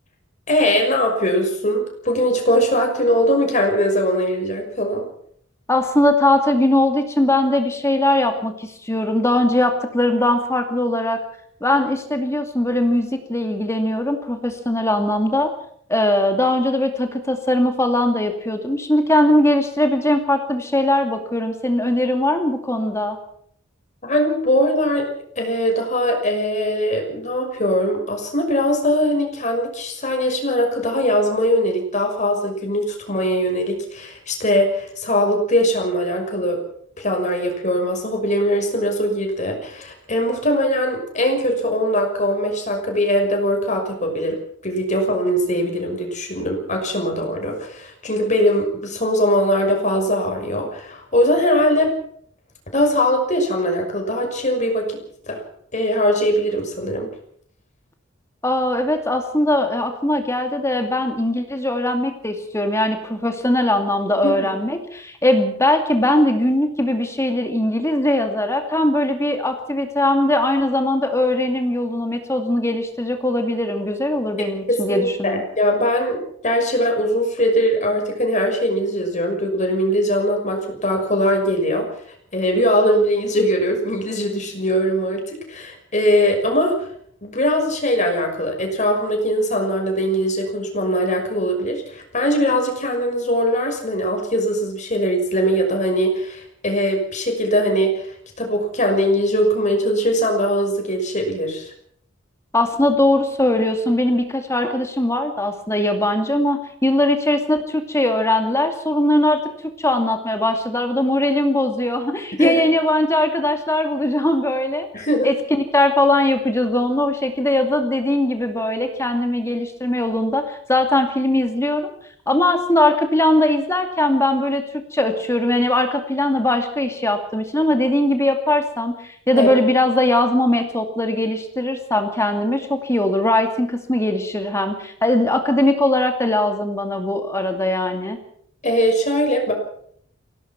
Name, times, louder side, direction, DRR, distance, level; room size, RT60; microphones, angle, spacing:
voice 1, 0.5-5.0 24.0-25.1 25.4-36.6 37.0-44.4 44.6-51.9 52.7-55.0 55.3-55.4 55.7-57.1 64.2-64.6 74.7-81.9 82.3-86.9 87.2-101.7 112.4-112.6 114.9-115.3 129.3-129.5 138.6-139.5, equal, 40° left, 3 dB, 6.1 m, -21 dB
voice 2, 5.7-11.2 11.6-15.5 15.9-23.2 58.4-75.4 102.5-109.4 109.8-114.9 115.2-121.9 122.3-124.6 124.9-138.2, left 1 dB, 15° left, 6 dB, 2.4 m, -20 dB
24.5 x 17.5 x 6.0 m, 0.65 s
head